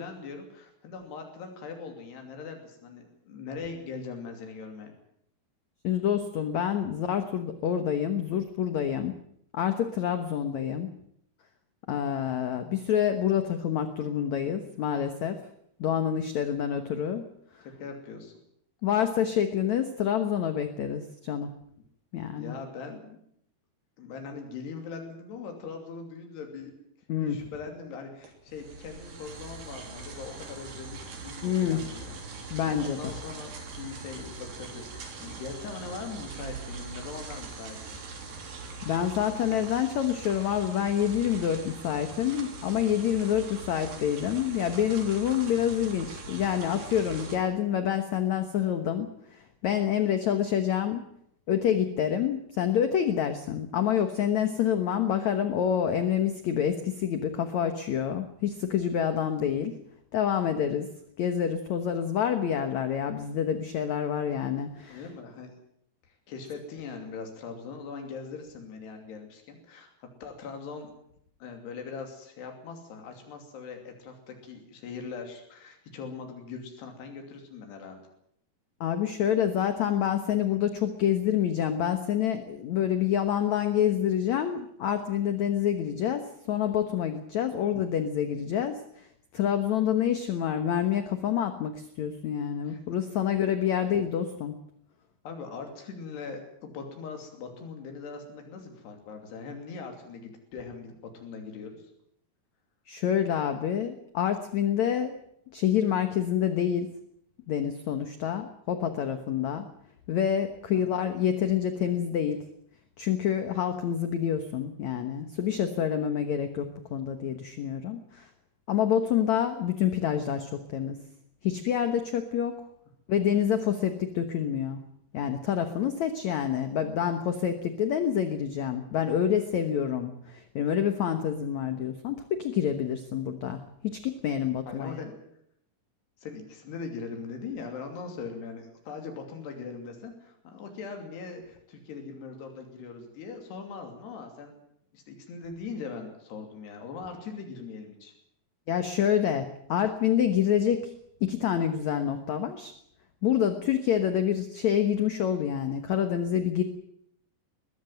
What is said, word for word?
falan diyorum. Sen de maddeden kayboldun ya. Nerelerdesin? Hani nereye geleceğim ben seni görmeye? Şimdi dostum ben Zart oradayım, Zurt buradayım. Artık Trabzon'dayım. Ee, bir süre burada takılmak durumundayız maalesef. Doğan'ın işlerinden ötürü. Şaka yapıyorsun. Varsa şekliniz Trabzon'a bekleriz canım. Yani. Ya ben ben hani geleyim falan dedim ama Trabzon'u duyunca bir, hmm. bir şüphelendim. Hani şey kendimi sorgulamam var. Hani o kadar özlemişim. Hmm. Bence de. Ondan sonra bir şey bakabiliriz. Gerçekten hani var mı müsaitliğiniz? Ne zamanlar müsait? Ben zaten evden çalışıyorum abi. Ben yedi yirmi dört müsaitim. Ama yedi yirmi dört müsait değilim. Ya benim durumum biraz ilginç. Yani atıyorum geldin ve ben senden sıkıldım. Ben Emre çalışacağım. Öte git derim. Sen de öte gidersin. Ama yok senden sıkılmam. Bakarım o Emre mis gibi eskisi gibi kafa açıyor. Hiç sıkıcı bir adam değil. Devam ederiz. Gezeriz, tozarız. Var bir yerler ya. Bizde de bir şeyler var yani. Değil mi? Keşfettin yani biraz Trabzon'u. O zaman gezdirirsin beni yani gelmişken. Hatta Trabzon e, böyle biraz şey yapmazsa, açmazsa böyle etraftaki şehirler hiç olmadı bir Gürcistan'a falan götürürsün beni herhalde. Abi şöyle zaten ben seni burada çok gezdirmeyeceğim. Ben seni böyle bir yalandan gezdireceğim. Artvin'de denize gireceğiz. Sonra Batum'a gideceğiz. Orada denize gireceğiz. Trabzon'da ne işin var? Mermiye kafa mı atmak istiyorsun yani? Burası sana göre bir yer değil dostum. Abi Artvin'le Batum arası, Batum'un deniz arasındaki nasıl bir fark var mesela? Hem niye Artvin'e gidip diyor hem gidip Batum'da giriyoruz? Şöyle abi, Artvin'de şehir merkezinde değil deniz sonuçta, Hopa tarafında ve kıyılar yeterince temiz değil. Çünkü halkımızı biliyorsun yani. Bir şey söylememe gerek yok bu konuda diye düşünüyorum. Ama Batum'da bütün plajlar çok temiz. Hiçbir yerde çöp yok ve denize foseptik dökülmüyor. Yani tarafını seç yani. Ben foseptikle denize gireceğim. Ben öyle seviyorum. Benim öyle bir fantezim var diyorsan tabii ki girebilirsin burada. Hiç gitmeyelim Batum'a. Sen ikisinde de girelim dedin ya, ben ondan söylüyorum yani. Sadece Batum'da girelim desen, okey abi niye Türkiye'de girmiyoruz orada giriyoruz diye sormazdım ama sen işte ikisini de deyince ben sordum yani. O zaman Artvin'de girmeyelim hiç. Ya şöyle, Artvin'de girecek iki tane güzel nokta var. Burada Türkiye'de de bir şeye girmiş oldu yani. Karadeniz'e bir git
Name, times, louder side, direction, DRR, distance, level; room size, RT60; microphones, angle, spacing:
voice 1, 0.0-4.9 17.8-18.3 22.3-23.2 24.0-26.7 27.2-38.0 64.9-65.5 66.1-70.9 71.4-78.0 92.7-92.8 95.2-101.9 110.7-110.9 134.7-135.1 136.2-144.6 144.9-148.1, left 5 dB, 85° left, 4 dB, 4.9 m, -41 dB
voice 2, 5.8-9.2 9.5-10.9 11.9-15.4 15.8-17.2 17.5-17.7 18.8-21.5 22.1-22.6 27.1-27.4 31.4-31.8 32.5-33.1 38.8-51.0 51.5-59.8 60.1-60.9 61.2-65.1 78.8-89.1 89.3-94.5 102.9-105.2 105.5-106.9 107.5-109.7 110.1-112.4 113.0-116.7 116.9-118.3 118.7-121.0 121.4-122.6 123.1-124.8 125.1-134.9 148.7-150.9 151.2-152.7 153.2-156.6, left 9 dB, 60° left, 8 dB, 2.0 m, -27 dB
sound 1, 28.2-47.4, right 4 dB, 60° right, 4.7 m, -42 dB
21.5 x 15.0 x 9.1 m, 0.71 s
omnidirectional pair, 4.6 m